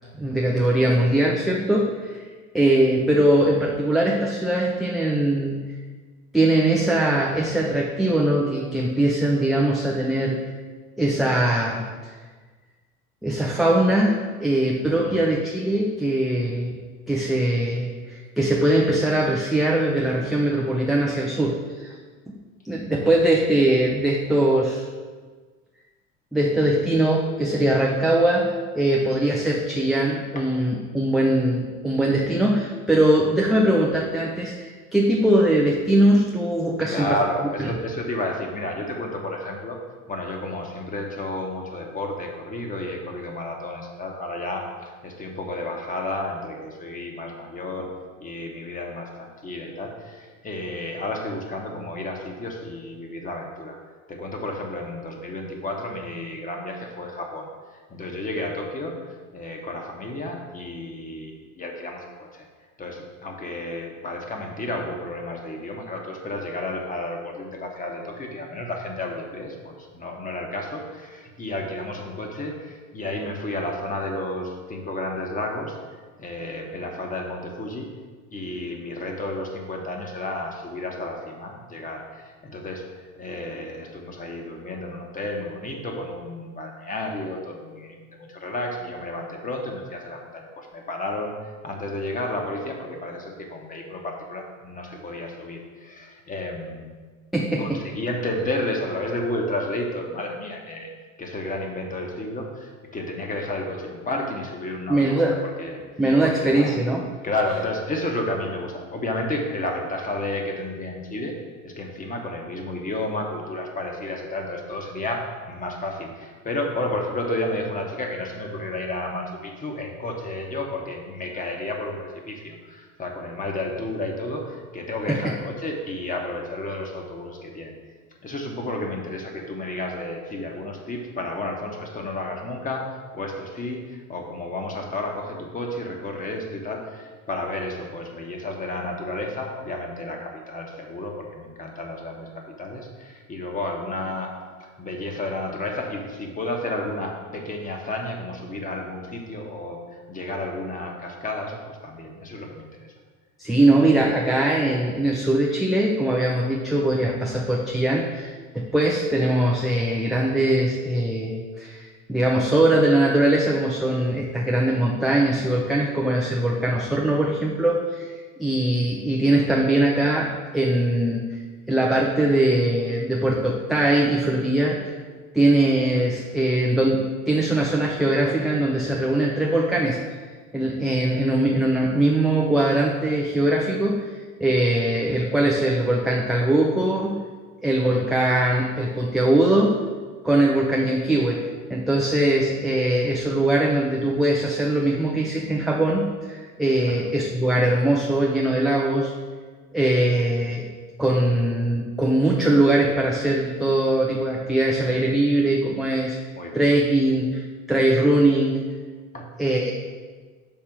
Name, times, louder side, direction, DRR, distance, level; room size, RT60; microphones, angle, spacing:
voice 1, 0.1-2.2 2.5-5.7 6.3-10.4 11.0-12.1 13.2-16.8 17.1-21.9 22.6-24.9 26.3-37.2 37.6-37.7 97.3-97.8 104.9-105.4 106.0-107.1 125.1-125.4 153.4-161.8 162.1-171.4 171.7-174.9 175.3-180.0 180.5-184.1 184.4-187.2 187.6-189.9 190.2-199.1 199.7-200.7 201.0-206.2 206.5-208.7 209.4-209.7, right 1 dB, ahead, -3 dB, 0.4 m, -21 dB
voice 2, 36.8-39.8 40.1-47.9 48.2-53.8 54.1-62.5 62.8-75.8 76.2-77.9 78.3-82.8 83.2-96.9 97.6-100.9 101.2-106.8 107.2-111.3 111.6-127.7 128.2-144.3 144.6-152.9 187.8-188.1 196.8-197.0 206.3-206.7 209.1-209.3, left 1 dB, 20° left, 1 dB, 1.2 m, -32 dB
5.6 x 4.3 x 6.0 m, 1.5 s
hypercardioid pair, 85°, 43 cm